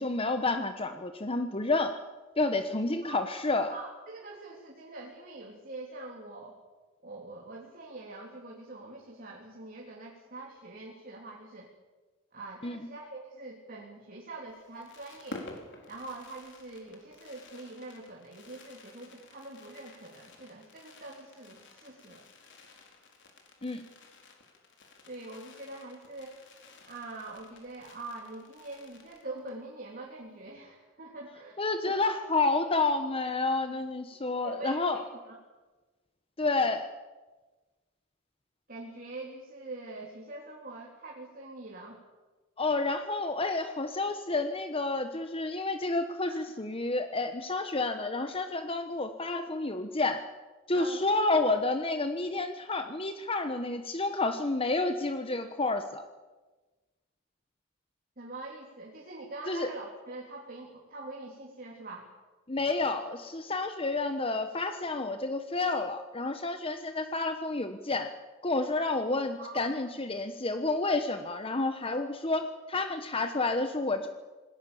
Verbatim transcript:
就没有办法转过去，他们不认，要得重新考试。哦，这个都是不是真的？因为有些像我，我我我之前也了解过，就是我们学校，就是你要转到其他学院去的话，就是啊，就是其他学院就是本学校的其他专业，然后它就是有些是可以那个转的，有些是学生是他们不认可的，是的，这个倒是事实。嗯，对，我就觉得还是。啊，我觉得啊，你今年你在走本命年吗？感觉，我就觉得好倒霉哦，跟你说，然后，对，感觉就是学校生活太不顺利了。哦，然后哎，好消息，那个就是因为这个课是属于哎商学院的，然后商学院刚刚给我发了封邮件。就说了我的那个 midterm midterm 的那个期中考试没有记录这个 course。什么意思？就是你刚刚那个老师他回他回你信息了是吧？没有，是商学院的发现了我这个 fail 了，然后商学院现在发了封邮件跟我说让我问赶紧去联系问为什么，然后还说他们查出来的是我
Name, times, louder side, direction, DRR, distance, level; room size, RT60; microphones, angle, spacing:
voice 1, 0.0-1.9 2.4-3.7 12.6-12.8 23.6-23.8 31.6-35.0 36.4-36.9 42.6-50.2 50.7-56.0 59.5-59.7 62.5-68.1 68.4-74.1, left 3 dB, 25° left, 8 dB, 1.1 m, -30 dB
voice 2, 3.0-3.4 3.7-6.6 7.0-11.7 12.3-15.5 15.9-22.2 25.1-26.4 26.8-31.9 34.4-35.0 35.3-35.4 38.7-42.0 46.3-46.4 50.7-51.0 58.2-62.1 69.4-69.7, right 2 dB, 45° right, -2 dB, 3.5 m, -44 dB
Fireworks, 14.5-29.6 29.9-30.0 30.2-30.5, left 2 dB, 60° left, 4.4 m, -52 dB
26.5 x 20.0 x 7.1 m, 1.2 s
head